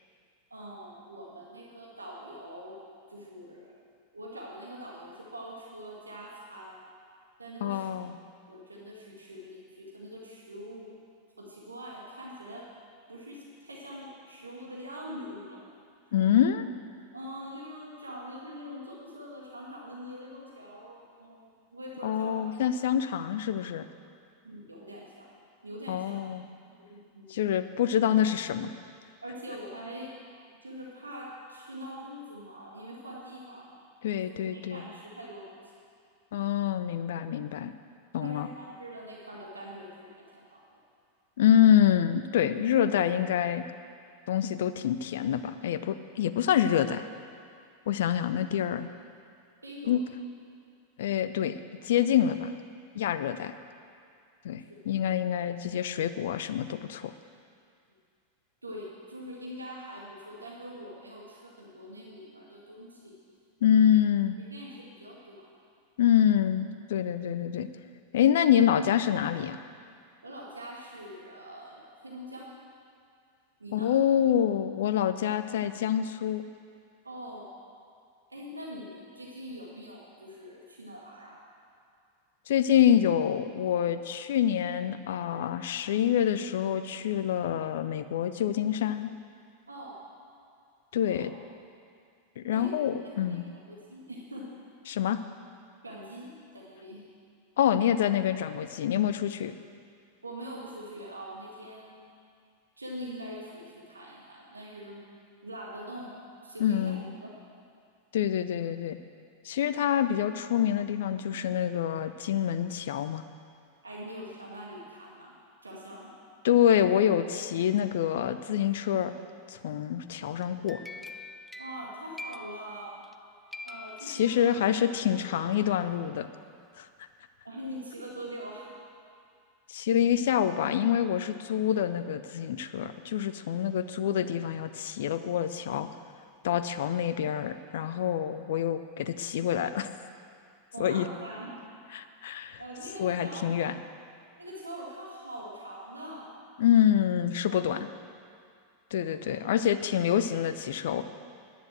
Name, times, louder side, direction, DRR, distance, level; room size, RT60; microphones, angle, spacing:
voice 1, 0.5-2.7 3.1-3.8 4.1-6.8 7.4-7.9 8.5-10.9 11.4-12.7 13.1-15.7 17.1-22.4 24.4-25.3 25.6-26.2 26.7-27.4 29.2-30.2 30.6-33.8 34.2-35.7 37.1-37.3 38.2-40.8 42.5-42.7 49.6-50.0 53.1-53.3 54.6-54.8 58.6-63.1 63.8-64.0 64.4-65.5 67.4-67.5 70.2-72.5 73.6-73.9 77.0-77.5 78.3-81.4 89.7-90.0 91.1-91.3 92.5-94.6 95.8-97.0 100.2-102.1 102.8-105.0 105.4-107.3 113.8-116.2 121.6-123.0 123.6-124.5 125.2-125.4 127.4-128.7 140.7-141.6 142.6-143.5 144.4-146.3 147.5-147.8 149.0-149.4, equal, 80° right, -3 dB, 2.0 m, -43 dB
voice 2, 7.6-8.1 16.1-16.7 22.0-23.8 25.9-26.5 27.3-28.7 34.0-34.8 36.3-37.7 38.1-38.5 41.4-43.6 44.3-47.1 47.9-48.9 49.9-50.0 51.0-51.5 51.8-52.5 53.0-53.5 54.4-57.1 63.6-64.4 66.0-67.7 68.1-69.6 73.7-76.4 82.5-89.1 90.9-91.3 92.4-93.4 94.9-95.2 97.6-99.5 106.6-107.0 108.1-109.0 109.4-113.2 116.4-119.1 119.5-120.8 124.1-126.3 126.8-126.9 129.7-135.9 136.4-139.9 140.8-141.1 141.9-142.6 143.0-143.7 146.6-147.9 148.9-151.0, left 10 dB, 60° left, 12 dB, 0.5 m, -26 dB
sound 1, 120.4-123.2 123.5-124.8, left 2 dB, 5° left, 0.5 m, -45 dB
10.5 x 10.0 x 7.6 m, 2.3 s
figure-of-eight pair, 90°, 0 cm